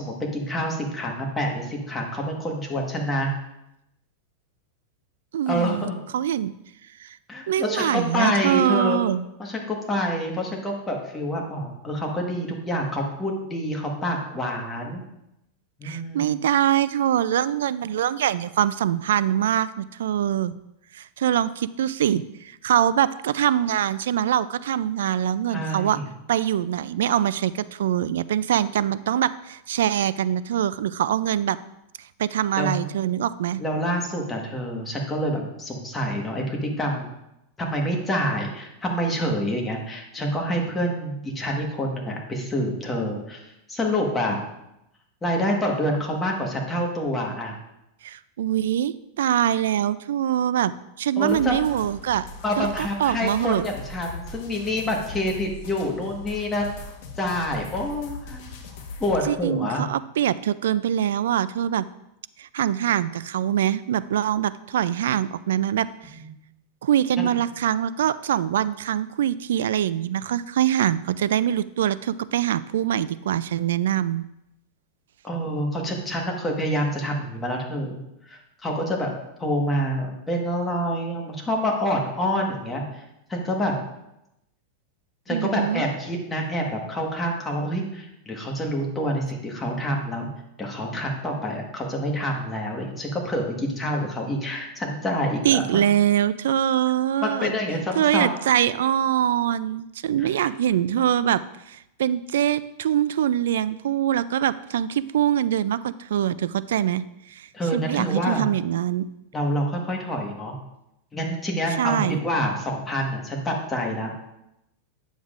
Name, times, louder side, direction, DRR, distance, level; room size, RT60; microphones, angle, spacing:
voice 1, 0.0-3.3 5.5-6.0 7.3-9.0 9.4-15.0 15.8-16.3 25.5-26.0 32.6-32.8 33.6-37.1 37.6-44.4 45.2-47.6 51.2-51.6 52.4-56.7 57.2-58.5 59.0-59.8 66.2-66.3 67.2-67.4 75.2-78.0 78.3-79.1 79.4-83.0 83.3-83.7 85.3-90.3 90.6-95.9 97.2-98.3 100.2-100.3 107.5-108.4 109.3-110.5 111.1-114.1, equal, 15° left, 0 dB, 1.4 m, -27 dB
voice 2, 5.3-6.5 7.0-7.2 7.5-9.2 15.8-20.5 20.9-26.0 26.3-31.6 32.2-33.6 48.0-50.7 51.0-52.3 52.6-53.7 59.3-61.9 62.4-66.2 66.8-74.2 85.3-85.8 95.4-97.5 97.9-101.4 101.7-109.1 111.8-112.2, right 10 dB, 85° right, 16 dB, 0.3 m, -23 dB
sound 1, 51.3-59.3, left 3 dB, 60° left, 1.3 m, -39 dB
9.3 x 7.1 x 2.5 m, 0.85 s
supercardioid pair, 145°, 0 cm